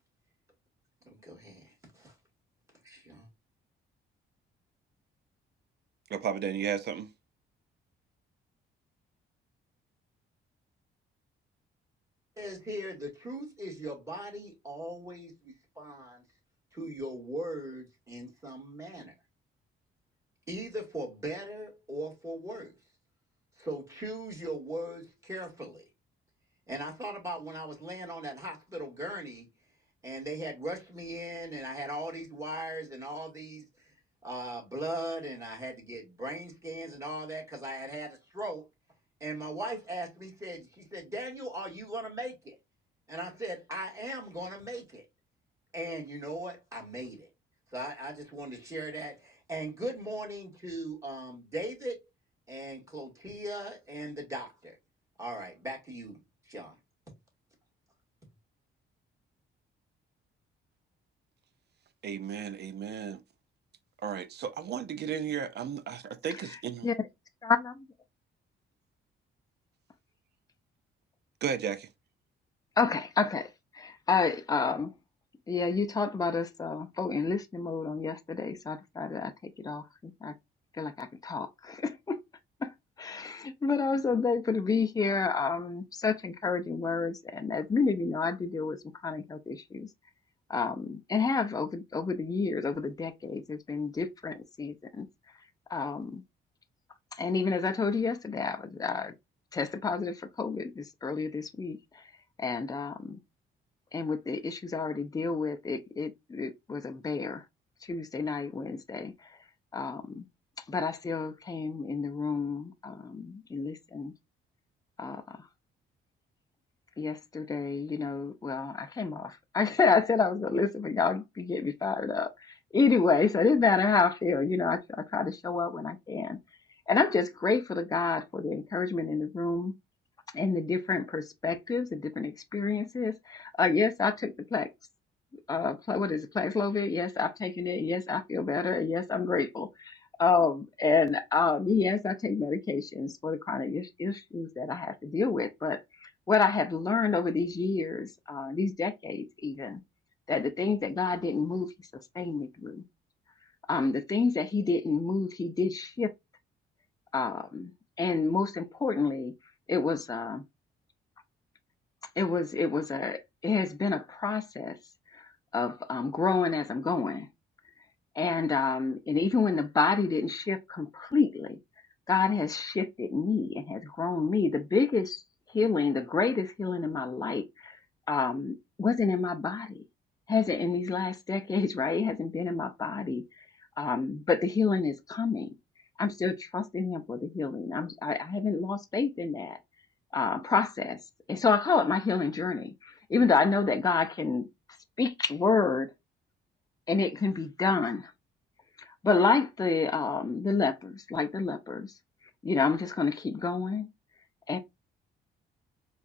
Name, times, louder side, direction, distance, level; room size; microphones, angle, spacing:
voice 1, 1.0-2.1 2.8-3.3 12.4-16.2 16.7-19.1 20.5-22.8 23.6-25.8 26.7-29.5 30.0-33.9 34.2-38.6 39.2-42.6 43.1-45.1 45.7-47.3 47.7-52.0 52.5-54.8 55.2-56.8, right 1 dB, 15° right, 2.1 m, -39 dB
voice 2, 6.1-7.1 62.0-63.2 64.0-66.9 71.4-71.9, right 8 dB, 55° right, 0.6 m, -34 dB
voice 3, 67.4-67.8 72.8-73.5 73.8-74.9 75.5-79.3 79.6-80.3 80.8-82.2 82.6-82.7 83.0-88.8 89.0-89.9 90.5-95.1 95.7-96.2 97.2-99.1 99.5-101.8 102.4-103.2 103.9-107.4 107.9-109.1 109.7-110.3 110.7-114.1 115.0-115.2 117.0-122.3 122.7-126.4 126.9-129.7 130.3-134.7 135.5-149.8 150.3-151.7 152.2-152.8 153.7-156.1 157.1-157.7 158.0-159.3 159.7-160.4 162.2-164.8 165.5-167.3 168.2-171.6 172.1-175.2 175.5-177.7 178.1-179.7 180.3-183.2 183.8-185.5 186.0-189.6 190.1-191.0 191.3-192.7 193.1-194.4 195.0-195.9 196.9-198.1 199.0-201.9 202.4-203.9 204.5-204.6, left 4 dB, 20° left, 0.5 m, -29 dB
4.5 x 2.5 x 2.6 m
cardioid pair, 90°, 20 cm